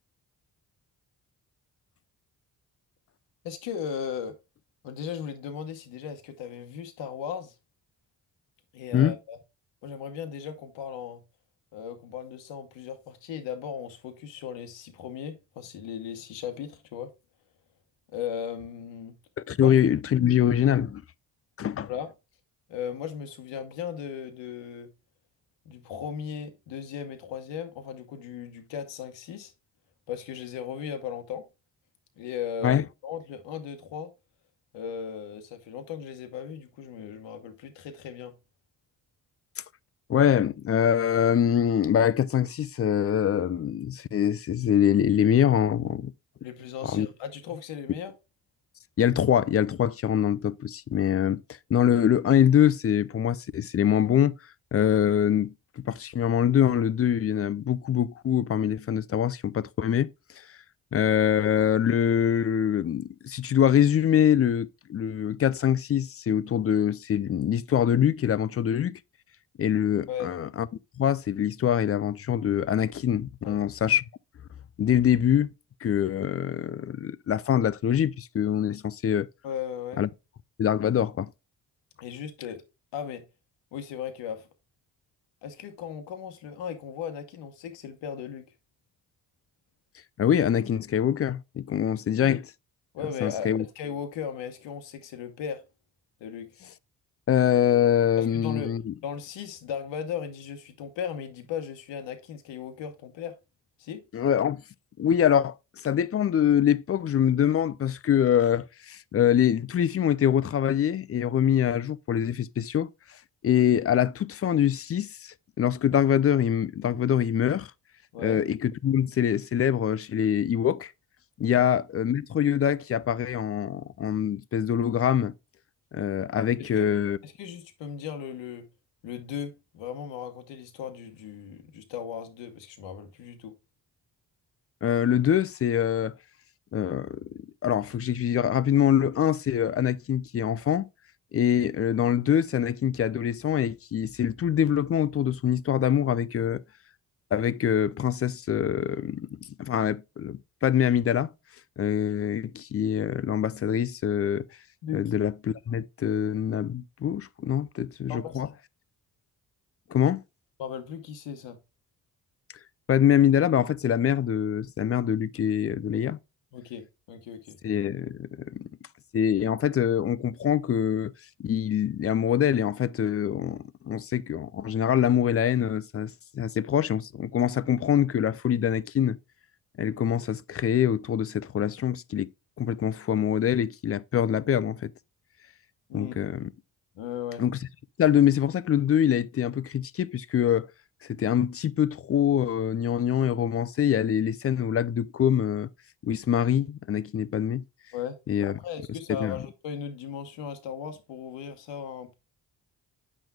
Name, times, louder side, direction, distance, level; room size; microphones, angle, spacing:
voice 1, 3.4-4.4 4.8-7.6 8.7-9.4 9.8-11.2 11.7-17.1 18.1-19.2 19.6-19.8 21.9-22.1 22.7-24.9 25.6-29.5 30.1-31.4 32.2-34.1 34.7-38.3 46.4-48.1 70.1-70.3 73.4-73.6 79.4-80.0 82.0-82.6 82.9-83.2 83.7-84.5 85.4-88.5 92.2-92.4 92.9-95.6 96.2-96.5 98.2-98.7 99.0-103.4 103.8-104.0 118.1-118.4 121.5-121.7 126.6-126.9 127.2-128.7 129.0-133.5 154.8-155.0 158.1-158.5 160.6-161.6 166.5-167.6 185.9-186.1 187.0-187.4 197.9-202.1, left 8 dB, 70° left, 1.0 m, -37 dB
voice 2, 19.5-21.0 21.6-21.9 32.6-32.8 40.1-46.1 46.8-47.1 49.0-51.4 51.7-54.3 54.7-60.1 60.9-68.9 69.6-70.7 71.0-74.0 74.8-75.5 75.8-79.3 80.0-80.1 80.6-81.3 90.2-92.4 93.2-93.6 97.3-98.9 104.1-104.6 105.0-105.6 105.8-112.9 113.4-117.7 118.2-120.9 121.4-125.3 125.9-127.2 134.8-136.1 136.7-140.9 141.3-146.6 147.3-149.3 149.6-151.3 151.8-154.5 154.9-155.3 155.7-158.5 159.9-160.2 162.9-166.2 167.6-168.7 169.1-171.1 171.4-179.2 179.8-182.3 182.6-184.9 185.9-186.5 187.4-187.6 188.0-190.7 191.1-195.7 196.0-197.6 198.3-198.6 199.1-199.4, left 9 dB, 35° left, 0.4 m, -24 dB
8.8 x 6.1 x 2.3 m
hypercardioid pair, 40°, 45 cm